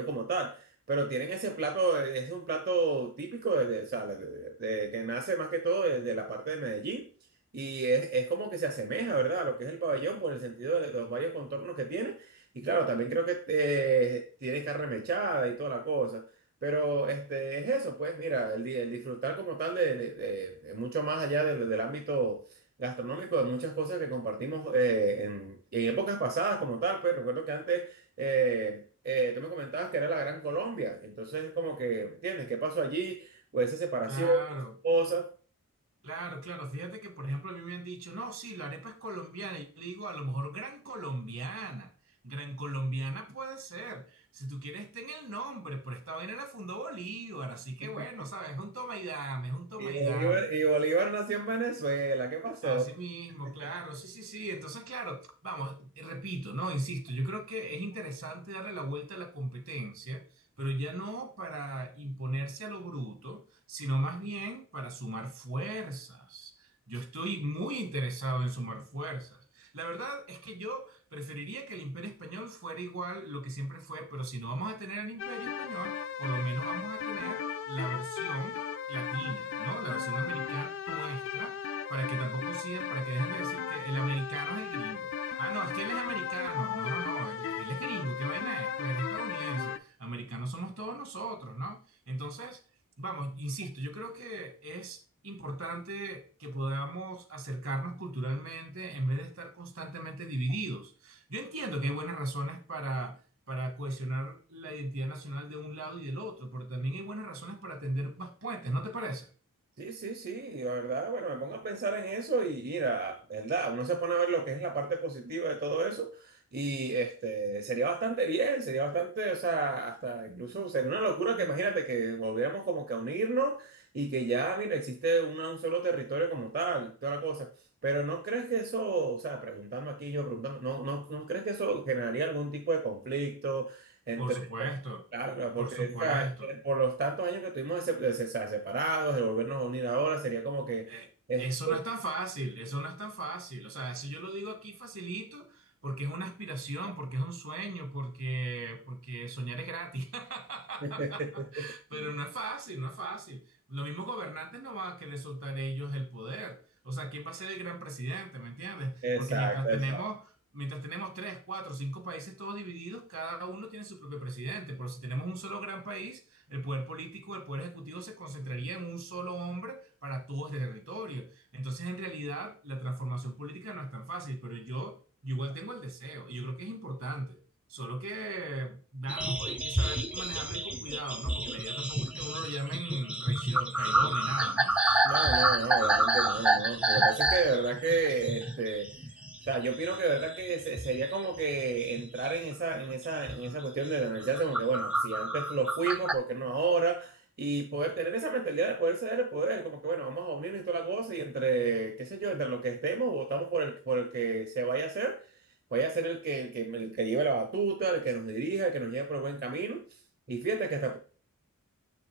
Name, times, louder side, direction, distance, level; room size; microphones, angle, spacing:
voice 1, 0.0-7.1 7.5-16.2 16.6-22.4 22.8-34.4 34.8-35.3 47.8-48.1 49.8-52.9 53.5-53.7 109.8-127.5 127.8-134.7 135.1-141.0 141.3-141.8 150.8-151.7 159.0-160.0 185.0-188.9 189.4-205.3 205.7-209.8 210.3-211.0, right 4 dB, 45° right, 0.6 m, -31 dB
voice 2, 34.1-34.7 36.0-41.9 42.2-50.5 52.6-60.2 60.6-63.4 63.7-78.6 78.9-81.5 81.9-91.8 92.1-92.6 93.0-103.2 103.5-109.3 134.2-135.1 135.6-136.5 140.9-141.1 141.4-153.4 153.7-156.6 156.8-160.2 160.5-175.0 175.2-177.4 177.7-184.8, right 2 dB, 65° right, 1.2 m, -37 dB
sound 1, 75.2-89.8, left 8 dB, 60° left, 0.5 m, -36 dB
sound 2, 179.1-189.5 189.8-190.5 190.8-192.3 192.7-192.9 193.3-193.5 194.0-196.1, right 2 dB, 5° right, 0.3 m, -29 dB
6.8 x 6.0 x 3.1 m
head